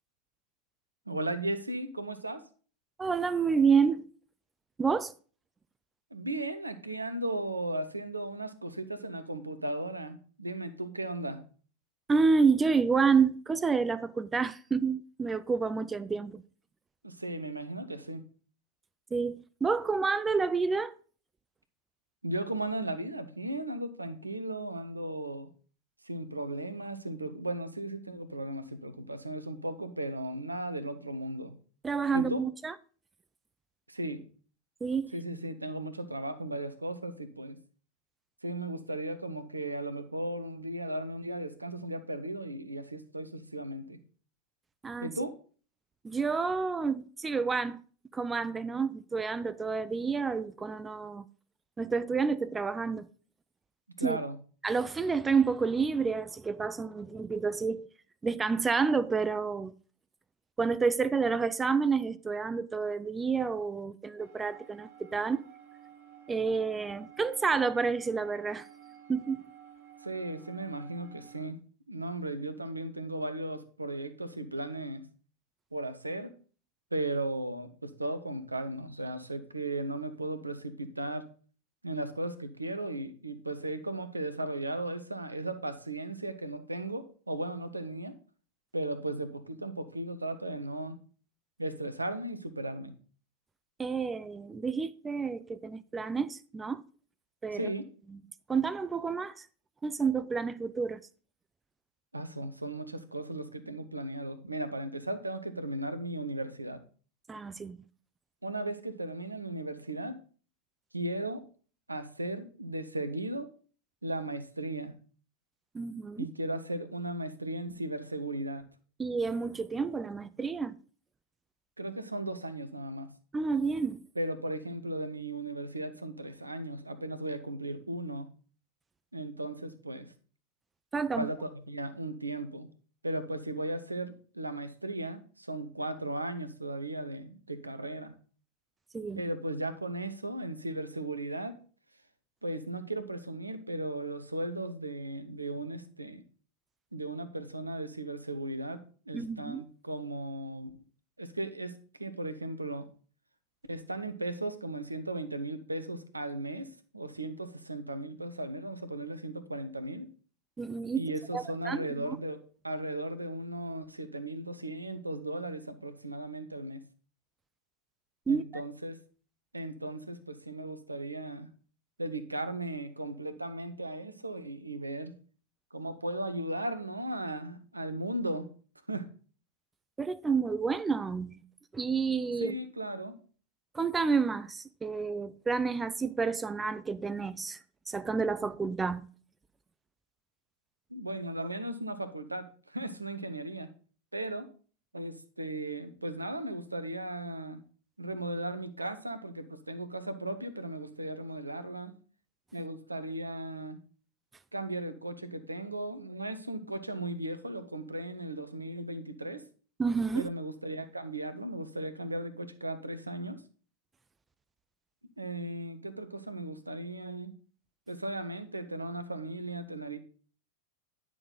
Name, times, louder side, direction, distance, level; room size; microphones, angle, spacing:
voice 1, 1.1-2.4 6.1-11.4 17.0-18.2 22.2-25.5 26.0-31.5 32.1-32.4 33.9-34.2 35.1-37.6 38.4-44.0 45.0-45.4 54.0-54.4 70.0-71.6 71.9-75.0 75.7-76.3 76.9-81.3 81.8-88.1 88.7-91.0 91.6-92.9 97.5-97.9 102.1-106.8 108.4-110.2 110.9-111.4 111.9-113.5 114.0-114.9 116.2-118.6 121.8-123.1 124.2-128.3 129.1-130.1 131.2-132.7 133.0-138.1 139.1-141.6 142.4-146.2 146.9-148.8 149.1-150.7 151.2-152.9 153.7-156.7 156.9-160.1 161.0-166.8 168.3-169.0 169.5-171.5 172.0-175.1 175.7-178.5 178.9-179.1 182.4-183.2 190.9-193.7 194.1-194.5 194.9-197.6 198.0-201.9 202.5-203.8 204.5-209.4 210.1-213.4 215.2-217.3 217.9-220.0, right 1 dB, 85° right, 0.8 m, -36 dB
voice 2, 3.0-4.0 4.8-5.1 12.1-16.4 19.1-21.0 31.8-32.7 34.8-35.1 44.8-45.1 46.0-47.8 48.1-51.3 51.8-53.1 54.0-54.2 54.6-57.9 58.2-59.7 60.6-65.5 66.3-68.7 69.1-69.5 93.8-96.8 97.4-97.7 98.5-99.5 99.8-101.0 107.3-107.8 115.7-116.3 119.0-120.8 123.3-124.0 130.9-131.3 138.9-139.2 149.1-149.7 160.6-162.2 168.3-168.4 180.0-181.4 181.7-182.5 183.7-187.6 187.9-189.1 209.8-210.3, right 5 dB, 15° right, 0.4 m, -29 dB
sound 1, 64.2-71.5, right 10 dB, 55° right, 1.7 m, -53 dB
9.8 x 6.2 x 3.9 m
figure-of-eight pair, 90°, 0 cm